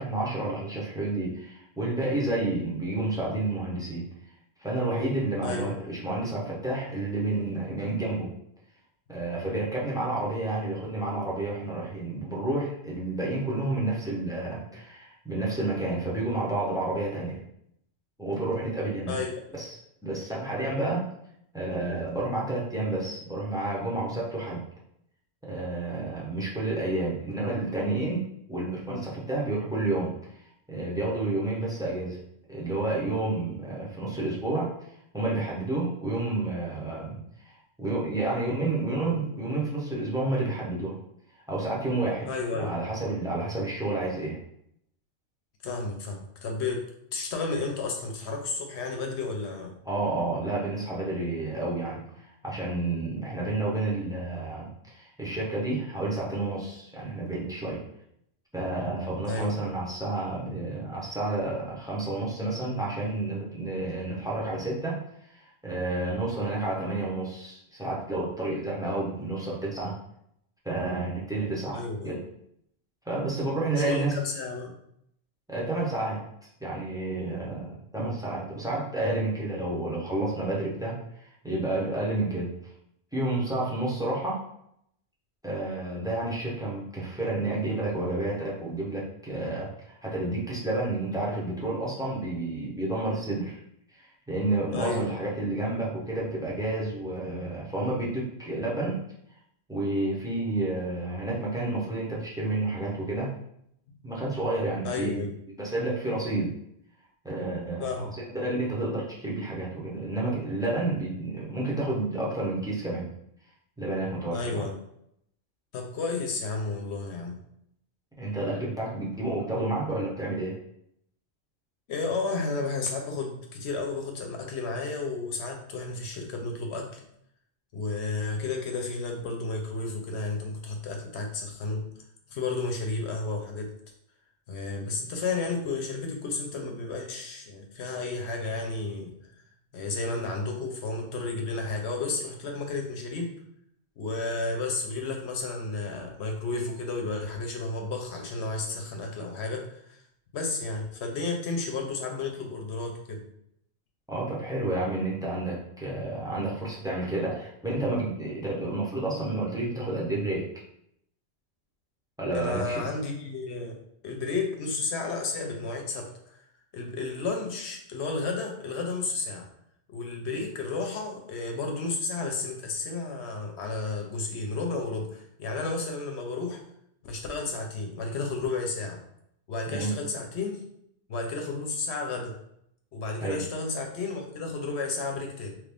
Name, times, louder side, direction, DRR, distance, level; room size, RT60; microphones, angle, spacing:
voice 1, 0.0-4.1 4.6-8.3 9.1-17.4 18.2-19.2 19.5-19.7 20.0-21.1 21.5-24.6 25.4-28.2 28.5-30.1 30.7-32.2 32.5-34.7 35.1-41.0 41.5-44.4 49.8-57.8 58.5-65.0 65.3-69.9 70.6-72.2 73.1-74.2 75.5-76.2 76.6-82.6 83.1-84.4 85.4-93.6 93.9-99.0 99.7-103.3 104.0-105.2 105.6-106.5 107.2-107.9 108.2-113.1 113.8-114.6 118.2-120.6 154.1-160.5 162.2-162.9 179.7-179.9 183.2-183.4, right 2 dB, 5° right, -4 dB, 0.7 m, -30 dB
voice 2, 42.3-42.7 45.6-46.8 47.1-49.7 59.2-59.5 71.7-72.2 73.8-74.7 94.7-95.1 104.8-105.3 107.8-108.1 114.3-114.8 115.7-117.4 121.9-127.0 127.7-131.9 132.3-133.7 134.5-139.1 139.7-143.3 144.0-150.0 150.3-153.2 162.3-163.8 164.0-166.4 166.7-169.5 169.9-176.6 177.0-179.0 179.5-180.6 181.1-182.3 182.9-185.5, left 3 dB, 75° left, 2 dB, 1.0 m, -32 dB
3.1 x 2.5 x 3.4 m, 0.74 s
omnidirectional pair, 1.1 m